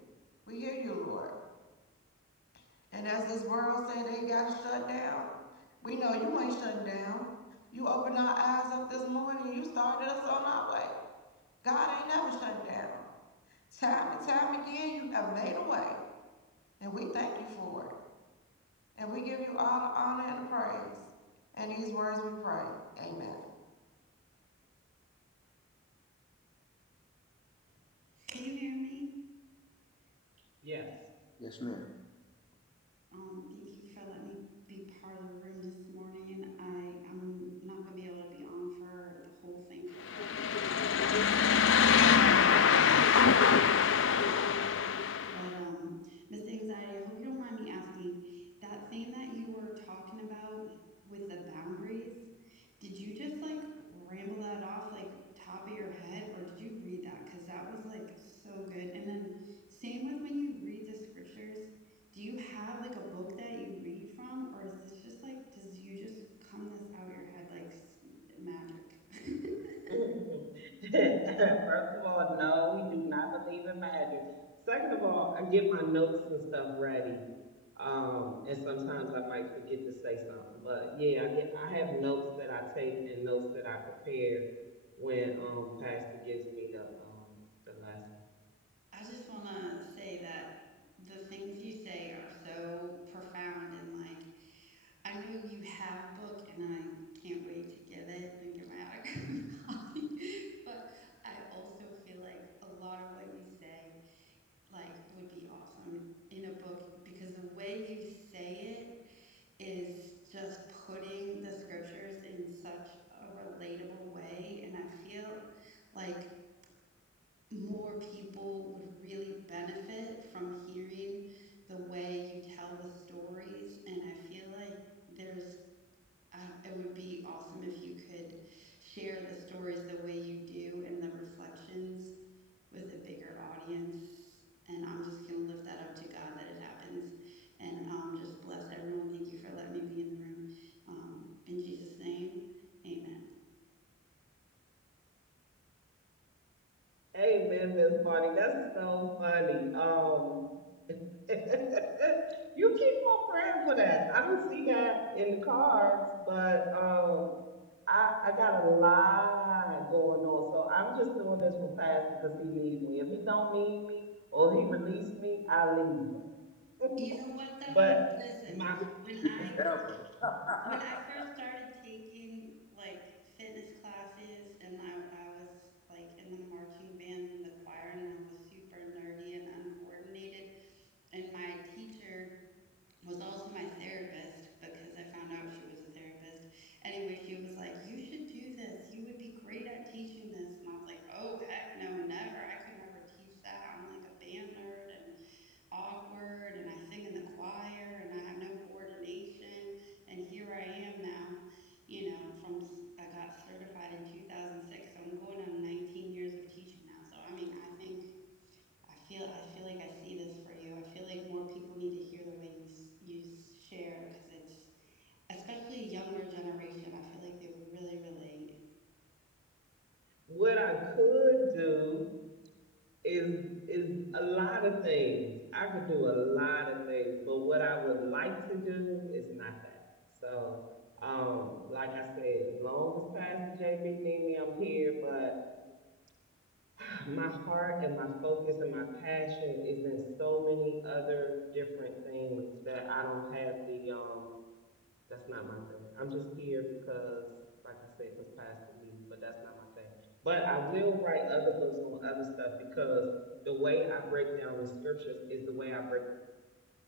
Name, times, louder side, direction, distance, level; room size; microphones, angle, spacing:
voice 1, 0.5-1.3 2.9-5.3 5.8-7.3 7.7-10.9 11.6-13.0 13.7-16.0 16.8-17.9 19.0-21.0 21.6-23.4, left 2 dB, 60° left, 5.7 m, -33 dB
voice 2, 28.2-29.1 33.1-34.4 34.7-43.0 43.3-50.7 51.0-52.1 52.5-61.7 62.1-68.8 69.1-70.0 88.9-90.5 91.0-104.4 104.7-106.0 106.3-116.3 117.5-124.7 125.1-125.6 126.3-132.1 132.7-142.4 142.8-143.3 167.0-168.6 169.0-169.5 170.6-173.0 173.2-182.3 183.0-208.1 208.5-208.6 208.9-218.5, equal, 40° right, 7.6 m, -45 dB
voice 3, 31.4-31.9 169.2-169.3 169.6-171.3, left 2 dB, 25° left, 1.9 m, -36 dB
sound 1, 40.1-45.5, left 6 dB, 90° left, 0.6 m, -25 dB
voice 4, 69.9-74.3 74.7-77.2 77.8-83.8 84.1-84.4 85.0-87.3 87.7-88.0 147.1-150.4 150.9-151.0 151.3-152.2 152.6-157.3 157.9-164.0 164.3-166.3 166.8-167.2 167.7-168.0 168.5-168.8 169.4-169.5 220.3-222.1 223.0-229.8 230.2-230.6 231.0-235.3 236.8-244.3 245.1-247.3 247.6-249.9 250.2-253.1 253.4-256.0, right 1 dB, 60° right, 4.2 m, -32 dB
25.5 x 19.0 x 7.9 m
head